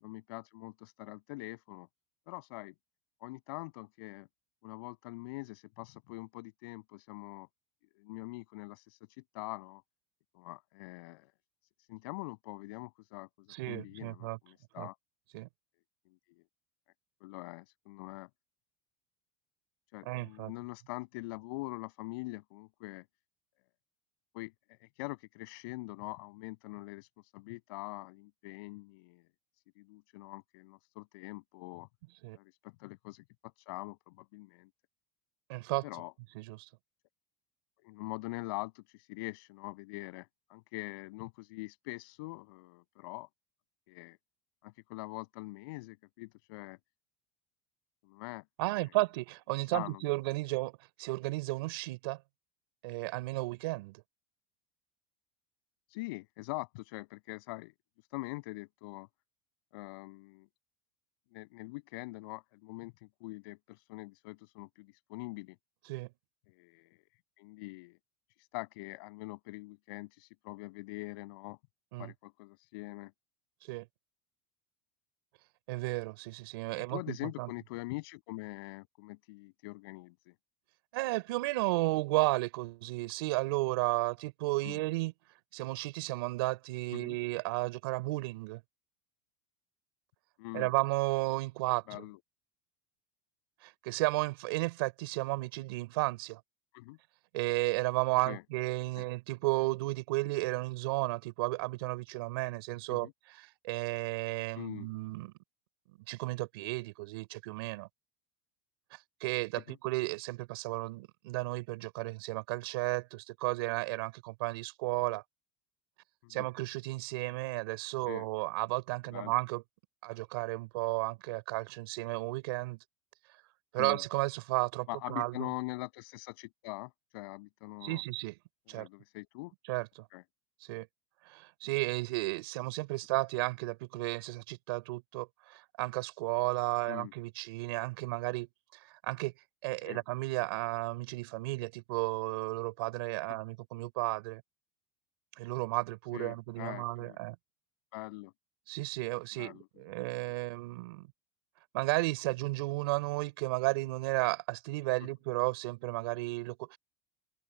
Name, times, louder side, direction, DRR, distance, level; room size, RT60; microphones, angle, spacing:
voice 1, 0.0-1.9 2.3-2.7 3.2-4.3 4.6-7.5 7.9-9.8 10.3-11.3 11.8-14.9 17.2-18.3 19.9-23.1 24.3-29.3 29.8-31.9 32.3-34.7 35.8-36.1 37.8-43.3 43.9-44.2 44.6-46.8 48.0-48.4 49.7-50.0 55.9-57.7 58.1-59.1 59.7-60.5 61.3-62.9 63.2-65.5 66.5-67.0 67.4-68.0 68.4-71.6 72.0-73.1 76.9-80.3 84.6-84.8 86.9-87.1 90.4-90.7 91.9-92.2 96.7-97.0 98.3-98.4 98.9-99.0 102.9-103.1 104.5-104.9 109.7-109.8 116.2-116.5 118.1-118.3 119.1-119.3 123.8-124.0 124.9-128.0 128.7-129.5 130.1-130.2 136.8-137.1 139.9-140.0 143.3-143.4 146.1-147.2 147.9-148.3 149.4-149.7, left 24 dB, 70° left, 6.6 m, -43 dB
voice 2, 13.5-14.4 14.8-14.9 15.3-15.5 20.1-20.5 32.2-32.4 35.5-35.8 36.4-36.6 48.6-50.7 51.0-52.2 52.8-54.0 65.9-66.1 71.9-72.1 73.7-73.9 75.7-77.5 80.9-85.1 85.5-88.6 90.5-91.8 93.6-96.4 97.3-105.3 106.1-107.9 108.9-115.2 116.3-119.6 120.0-122.8 123.7-125.4 127.8-128.3 128.7-128.9 129.7-130.0 130.7-130.9 131.2-138.5 138.8-139.3 139.6-144.4 145.4-147.4 148.7-151.1 151.7-156.8, right 22 dB, 75° right, 5.6 m, -33 dB
open air
supercardioid pair, 155°, 13 cm